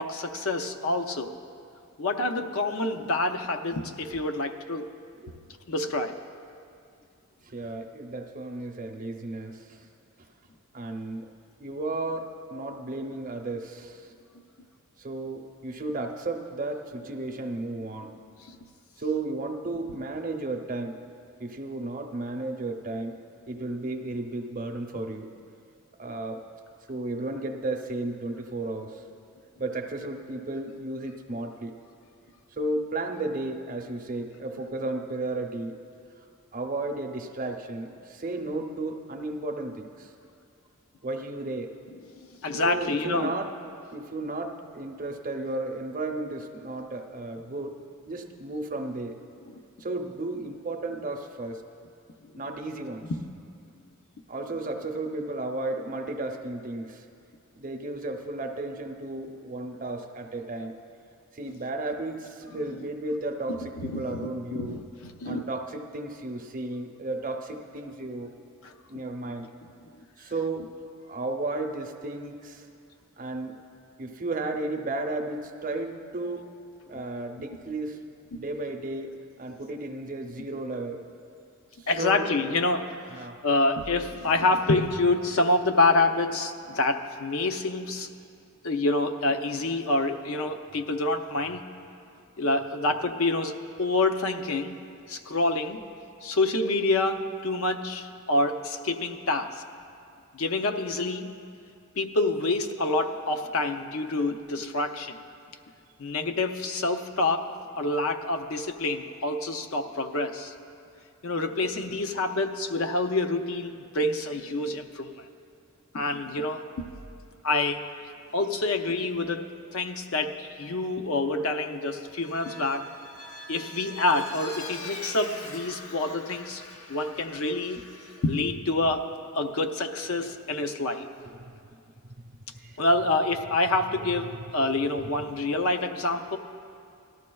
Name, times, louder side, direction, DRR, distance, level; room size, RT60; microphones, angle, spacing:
voice 1, 0.0-1.3 2.0-4.9 5.7-6.1 42.4-43.3 53.0-53.2 63.8-64.8 65.2-65.4 68.6-68.7 78.3-78.4 81.9-88.1 88.6-91.6 92.4-94.8 95.1-95.8 96.2-99.5 100.3-101.3 102.0-105.2 106.0-107.5 107.8-110.5 111.2-115.1 115.9-116.9 117.4-117.8 118.3-119.5 119.7-122.9 123.5-126.6 126.9-127.8 128.2-129.1 129.4-131.1 132.8-136.4, left 2 dB, 65° left, 6 dB, 0.6 m, -27 dB
voice 2, 7.5-9.9 10.7-11.3 11.6-14.1 15.0-18.1 19.0-21.0 21.4-23.2 23.5-25.3 26.0-26.4 26.9-29.0 29.6-31.8 32.5-35.8 36.5-40.1 41.0-41.7 42.6-43.6 43.9-47.8 48.1-49.2 49.8-51.6 52.4-53.1 54.3-57.1 57.5-60.7 61.3-64.8 65.2-68.3 68.9-69.5 70.2-70.7 71.1-72.7 73.2-73.6 74.0-76.5 76.9-78.0 78.4-81.0 81.8-82.6 83.1-83.4 116.3-116.4 131.2-131.6 132.5-132.8 134.2-134.4 135.0-135.1, right 2 dB, 35° right, 4 dB, 0.7 m, -34 dB
Vehicle, 122.0-128.4, left 2 dB, 85° left, 1.0 m, -43 dB
18.0 x 13.0 x 2.3 m, 2.4 s
head